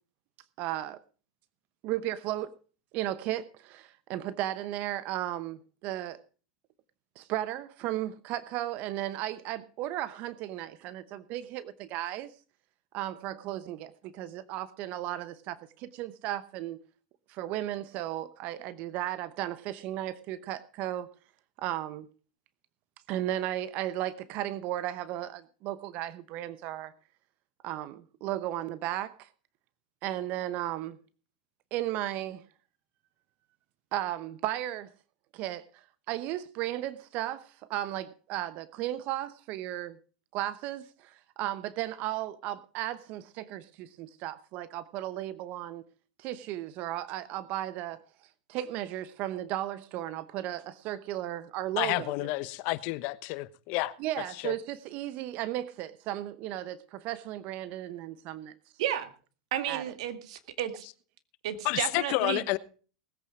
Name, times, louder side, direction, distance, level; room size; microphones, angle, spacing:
voice 1, 0.6-1.0 1.8-2.5 2.9-6.2 7.2-12.3 12.9-16.8 17.3-21.1 21.6-22.1 23.1-26.9 27.6-29.3 30.0-31.0 31.7-32.4 33.9-34.9 35.3-40.0 40.3-45.8 46.2-48.0 48.5-52.1 54.0-58.6 59.7-59.9, right 13 dB, 50° right, 0.9 m, -35 dB
voice 2, 51.8-53.9 54.4-54.5 61.6-62.6, left 20 dB, 55° left, 1.0 m, -30 dB
voice 3, 58.8-59.1 59.5-60.9 61.4-62.4, right 10 dB, 70° right, 2.2 m, -32 dB
19.5 x 8.5 x 4.9 m
hypercardioid pair, 105°, 3 cm